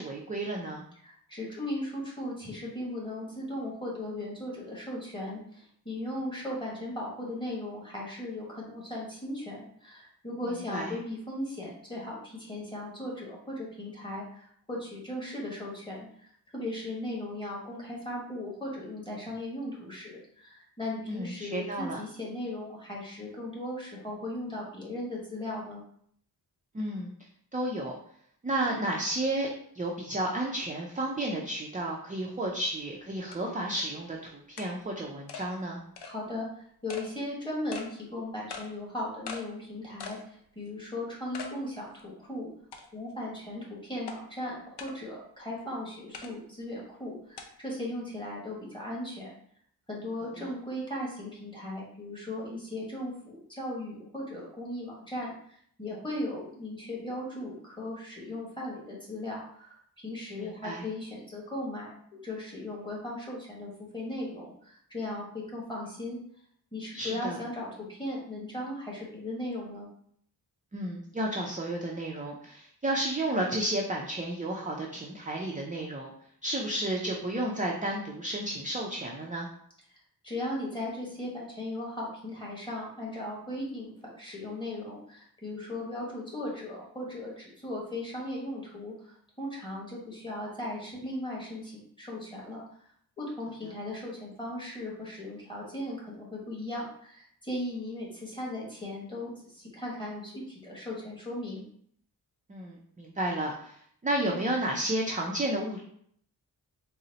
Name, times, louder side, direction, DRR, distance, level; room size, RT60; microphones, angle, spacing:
voice 1, 0.0-0.8 10.7-10.9 21.1-22.0 26.7-27.1 27.5-28.0 28.4-29.5 29.7-35.8 50.4-50.5 60.4-60.8 66.9-67.4 70.7-76.1 76.4-79.5 102.5-103.7 104.0-105.8, right 1 dB, 20° right, -1 dB, 0.4 m, -32 dB
voice 2, 1.0-25.8 36.0-42.5 42.9-49.3 49.9-66.2 66.7-69.9 80.2-92.6 93.2-101.6, left 1 dB, 10° left, -4 dB, 1.3 m, -37 dB
sound 1, 32.6-32.7 33.3-33.4 33.8-33.9 34.6-34.7 35.3-35.5 36.0-36.1 36.9-37.1 37.7-37.9 38.5-38.7 39.3-39.4 40.0-40.2 40.7-40.8 41.3-41.5 42.0-42.1 42.7-43.1 44.1-44.2 44.8-44.9 46.1-46.3 47.4-47.5, left 5 dB, 90° left, 0.6 m, -41 dB
4.0 x 2.0 x 3.9 m, 0.65 s
wide cardioid pair, 115°, 39 cm